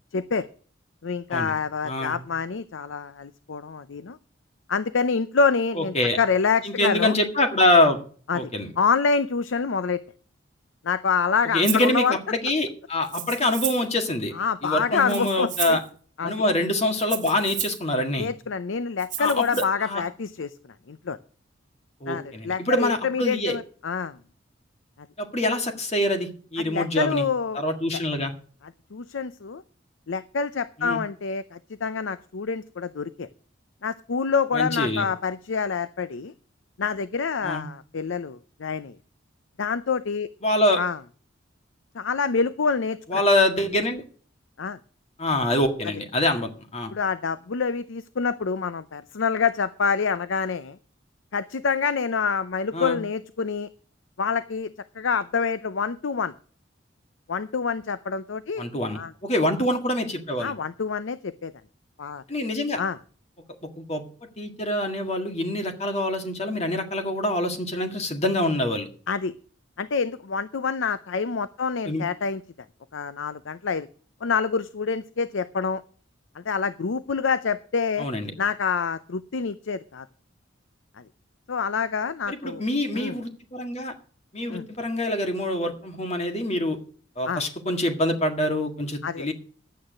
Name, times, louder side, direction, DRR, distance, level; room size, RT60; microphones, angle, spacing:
voice 1, 0.1-0.5 1.0-4.2 4.7-7.2 8.3-8.5 8.8-10.0 10.8-12.2 14.3-15.8 16.2-16.3 18.2-20.5 20.9-21.2 22.1-24.2 26.6-27.6 27.9-28.0 28.9-29.6 30.1-33.3 33.8-36.3 36.8-38.9 39.6-40.3 40.8-41.0 41.9-43.2 44.6-44.8 46.9-50.8 51.3-53.7 54.2-54.7 55.0-56.3 57.3-58.7 58.9-59.1 60.4-61.5 62.0-62.2 62.8-63.0 69.1-69.3 69.8-72.4 72.9-73.9 74.2-75.8 76.4-78.1 78.4-80.1 81.0-81.1 81.5-82.6 82.9-83.2 84.5-84.7 87.3-87.4 89.0-89.3, left 5 dB, 85° left, 14 dB, 0.6 m, -26 dB
voice 2, 1.8-2.2 5.8-6.2 6.6-8.0 8.3-8.7 11.5-14.3 14.6-15.8 16.2-18.3 19.2-20.0 22.0-23.6 25.2-27.2 27.5-28.3 30.8-31.0 34.5-35.1 37.4-37.7 40.4-40.8 43.1-44.0 45.2-46.9 52.7-53.0 58.6-60.5 62.3-62.8 63.6-64.0 64.4-68.9 71.9-72.0 78.0-78.3 82.3-83.9 84.3-86.8 87.2-89.3, left 1 dB, 35° left, 5 dB, 1.8 m, -25 dB
Rattle (instrument), 11.6-11.9 13.0-13.9 15.0-15.9 17.0-17.8 19.0-19.6, right 11 dB, 40° right, 1.9 m, -33 dB
11.0 x 8.8 x 6.3 m, 0.43 s
head